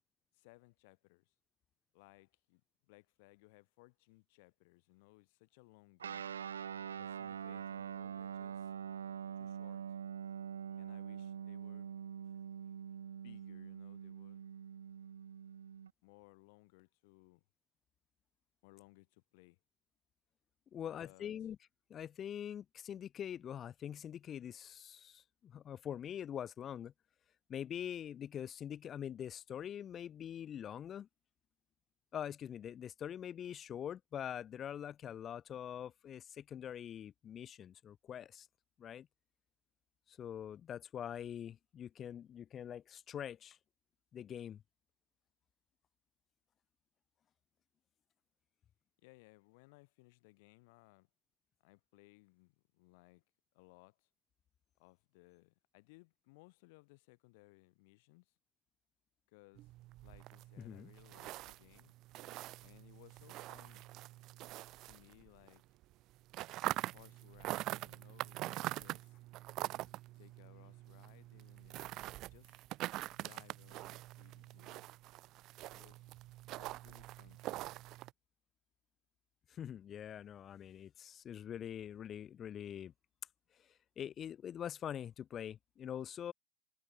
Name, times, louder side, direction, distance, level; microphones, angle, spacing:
voice 1, 0.3-1.3 1.9-6.3 6.9-8.7 9.4-9.8 10.7-11.9 13.2-14.4 16.0-17.4 18.6-19.6 20.7-21.5 49.0-51.1 51.6-53.2 53.5-54.1 54.8-58.3 59.3-59.7 60.0-61.9 62.6-63.9 64.8-65.6 66.9-69.2 70.1-72.0 72.2-72.7 73.1-74.9 75.7-76.0 76.5-77.8, left 26 dB, 55° left, 4.6 m, -63 dB
Guitar, 6.0-15.9, right 8 dB, 80° right, 0.3 m, -44 dB
voice 2, 20.7-21.6 21.9-26.9 27.5-31.1 32.1-38.5 38.8-39.1 40.1-43.6 44.1-44.6 60.6-60.9 79.5-82.9 83.5-86.3, left 9 dB, 30° left, 1.3 m, -44 dB
sound 1, 59.6-65.6 65.8-78.1, right 17 dB, 40° right, 0.7 m, -44 dB
hypercardioid pair, 100°, 0 cm